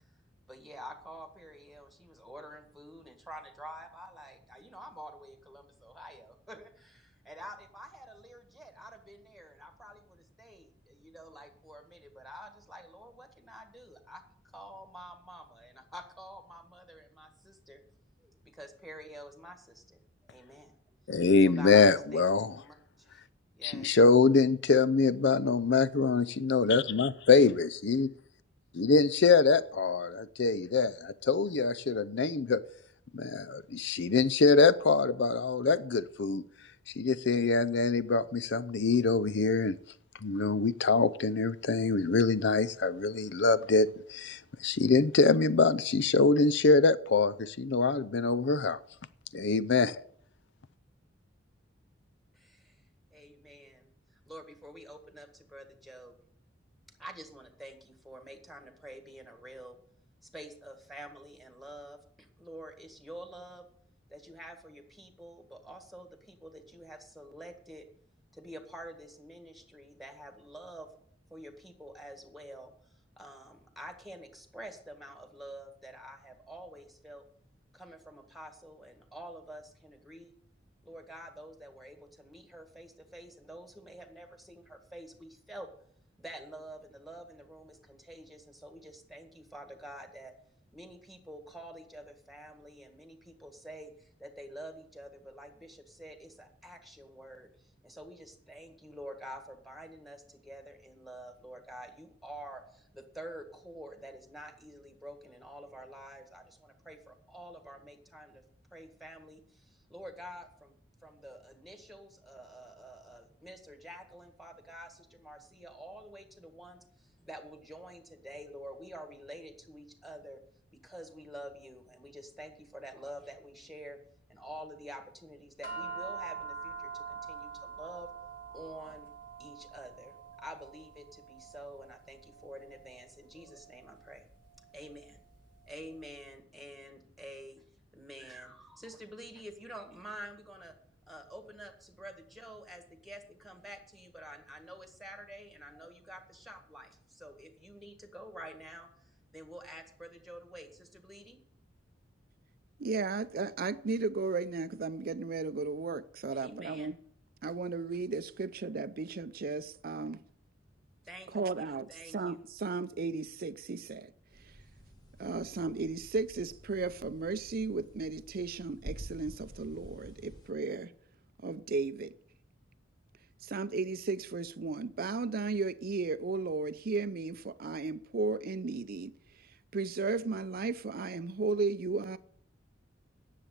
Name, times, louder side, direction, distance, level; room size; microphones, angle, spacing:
voice 1, 0.5-14.2 14.5-17.8 18.2-22.2 22.6-23.2 23.6-24.0 52.3-52.8 53.1-56.1 57.0-59.8 60.2-63.7 64.1-67.9 68.3-70.9 71.3-77.2 77.7-80.3 80.8-85.7 86.2-90.3 90.7-108.4 108.7-120.4 120.7-124.0 124.3-128.1 128.5-129.1 129.4-134.2 134.7-135.2 135.7-137.6 137.9-140.7 141.1-148.9 149.3-151.4 156.3-156.9 161.1-162.4, equal, ahead, 1.8 m, -48 dB
voice 2, 21.1-22.6 23.6-28.1 28.7-32.6 33.1-36.4 37.0-39.8 40.2-48.8 49.3-50.0, left 4 dB, 65° left, 0.6 m, -24 dB
sound 1, 125.6-136.1, right 5 dB, 50° left, 3.0 m, -45 dB
voice 3, 152.8-157.0 157.4-160.2 161.3-164.1 165.2-170.9 171.4-172.1 173.4-179.1 179.7-182.2, right 4 dB, 50° right, 0.5 m, -35 dB
sound 2, 164.3-170.5, equal, 20° left, 1.8 m, -50 dB
10.0 x 7.5 x 8.3 m
head